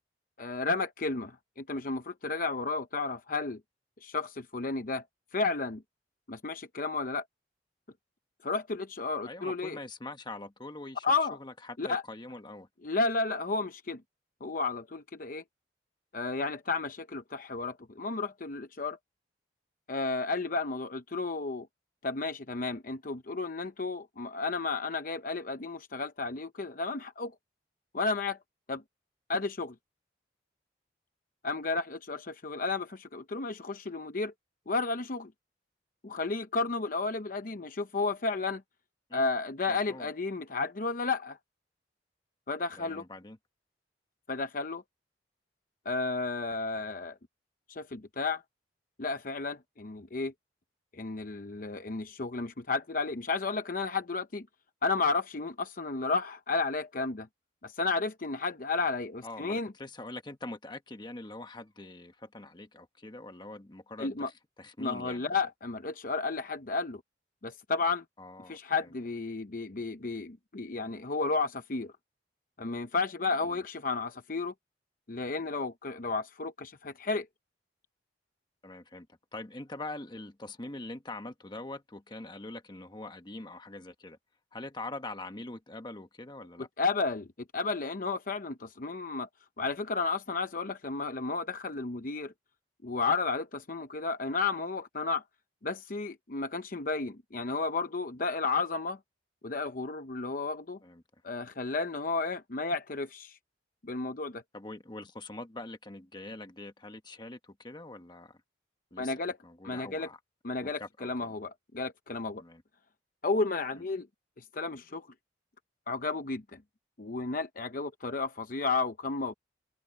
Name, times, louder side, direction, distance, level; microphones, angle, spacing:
voice 1, 0.4-3.6 4.0-5.0 5.3-5.8 6.3-7.2 8.4-9.8 11.0-11.4 11.8-12.0 12.8-14.0 14.4-15.4 16.1-19.0 19.9-21.7 22.0-27.3 27.9-28.4 28.7-28.8 29.3-29.7 31.4-34.3 34.7-35.3 36.0-38.6 39.1-41.4 42.5-43.0 44.3-44.8 45.9-47.2 47.7-48.4 49.0-50.3 50.9-54.5 54.8-57.3 57.6-59.7 64.0-64.3 64.8-67.0 67.4-68.0 68.5-71.9 72.6-74.5 75.1-77.3 86.8-87.3 87.5-89.3 89.6-92.3 92.8-95.2 95.6-99.0 99.4-100.8 101.2-103.4 103.8-104.4 109.0-109.4 109.6-110.1 110.4-112.4 113.2-114.1 114.4-115.1 115.9-116.6 117.0-119.3, left 3 dB, 45° left, 0.8 m, -32 dB
voice 2, 9.3-11.1 11.3-12.7 39.1-39.3 39.7-40.1 42.8-43.4 59.2-65.3 68.2-68.6 73.4-73.6 78.6-79.1 79.3-84.2 84.5-86.7 100.8-101.0 104.5-108.4 108.9-109.1 109.4-110.2 110.6-111.3 112.4-112.6 113.8-113.9, left 2 dB, 25° left, 1.3 m, -43 dB
head